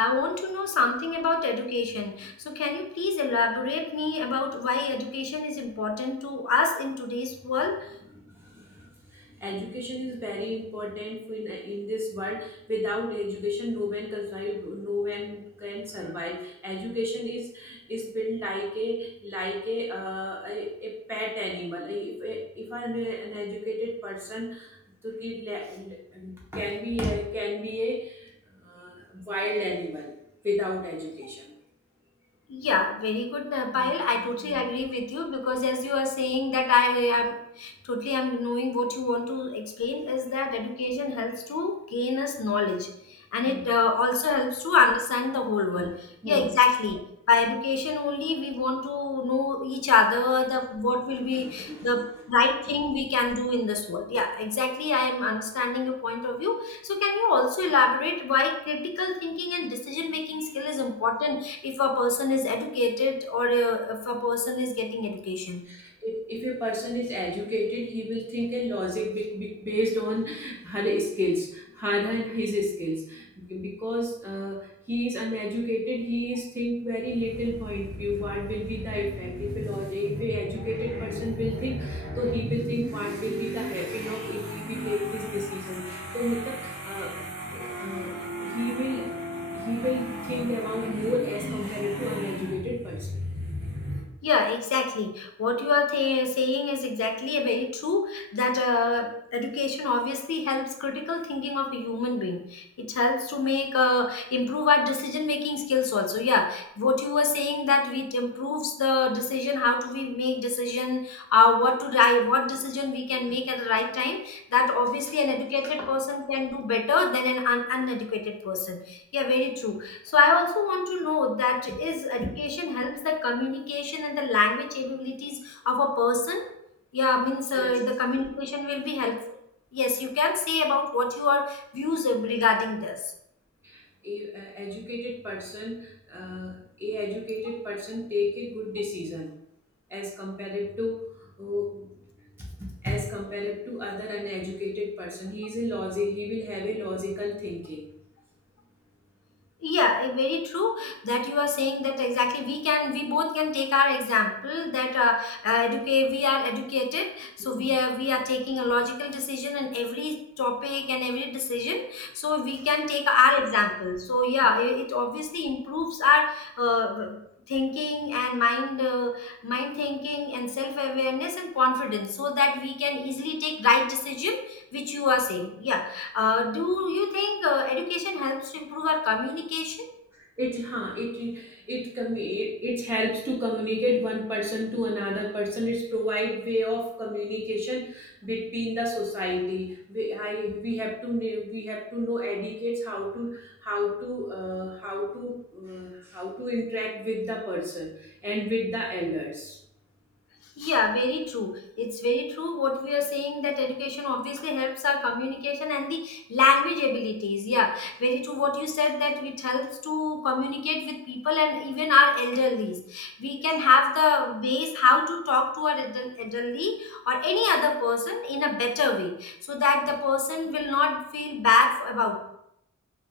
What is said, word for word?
I want to know something about education. So, can you please elaborate me about why education is important to us in today's world? Education is very important for in, in this world. Without education, no one can survive. No one can survive. Education is is built like a like a uh, a, a pet animal. If if I'm an educated person, to kid can be a, can be a uh, wild animal without education. Yeah, very good, Payal. I totally agree with you because as you are saying that I am totally am knowing what you want to explain is that education helps to gain us knowledge and it Hmm. uh, also helps to understand the whole world. Yeah, Hmm. exactly. By education only we want to know each other, the what will be the right thing we can do in this world. Yeah, exactly. I am understanding your point of view. So can you also elaborate why critical thinking and decision making skill is important if a person is educated or uh, if a person is getting education? if, if a person is educated, he will think a logic be- be- based on her skills, her and his skills. Because uh, he is uneducated, he is think very little point view what will be the effect. If a logic, if a educated person will think, so he will think what will be the happen of if he will take this decision. So matlab, uh, uh, he will he will think about more as compared to uneducated person. Yeah, exactly. What you are th- saying is exactly a very true that uh, education obviously helps critical thinking of a human being. It helps to make uh, improve our decision making skills also. Yeah, what you were saying that it improves the decision. How do we make decision? Uh, what to right? What decision we can make at the right time? That obviously an educated person can do better than an un- uneducated person. Yeah, very true. So I also want to know that is education helps the communication and the language abilities of a person. Yeah, means uh, the Yes. communication will be helpful. Yes, you can say about what your views regarding this. A, uh, educated person uh, a educated person take a good decision as compared to uh, as compared to other uneducated person. He is a logic, he will have a logical thinking. Yeah, eh, very true that you are saying that exactly. We can, we both can take our example that uh, uh, educate. We are educated, so we are we are taking a logical decision in every topic and every decision. So we can take our example. So yeah, it, it obviously improves our uh, thinking and mind, uh, mind thinking and self awareness and confidence, so that we can easily take right decision, which you are saying. Yeah. Uh, do you think uh, education helps to improve our communication? It huh, it it commu- it it helps to communicate one person to another person. It's provide way of communication between the society. We, I, we have to kn- we have to know educates how to how to uh, how to uh, how to interact with the person and with the elders. Yeah, very true. It's very true what we are saying that education obviously helps our communication and the language abilities. Yeah, very true. What you said that it helps to communicate with people and even our elderlies. We can have the ways how to talk to our elder- elderly or any other person in a better way so that the person will not feel bad about.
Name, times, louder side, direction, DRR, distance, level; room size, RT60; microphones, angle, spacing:
voice 1, 0.0-7.8 32.5-42.9 43.3-45.9 46.2-47.0 47.3-52.0 52.3-65.6 94.2-126.4 126.9-129.2 129.7-133.0 149.6-167.2 167.5-179.8 200.6-201.5 201.8-222.2, left 4 dB, 85° left, 4 dB, 0.4 m, -26 dB
voice 2, 8.1-24.8 25.0-28.3 28.6-30.1 30.4-31.5 33.7-33.9 34.4-34.6 43.4-43.6 45.7-45.9 46.2-46.4 51.3-51.9 60.4-60.5 65.7-74.6 74.9-89.1 89.5-93.1 115.8-115.9 122.2-122.3 127.6-127.7 133.6-139.3 139.9-141.0 141.4-141.9 142.6-147.9 157.4-157.6 180.4-199.6, left 1 dB, 10° right, -3 dB, 0.5 m, -31 dB
sound 1, 76.9-94.0, equal, 75° right, 1.4 m, -35 dB
2.3 x 2.1 x 2.6 m, 0.75 s
head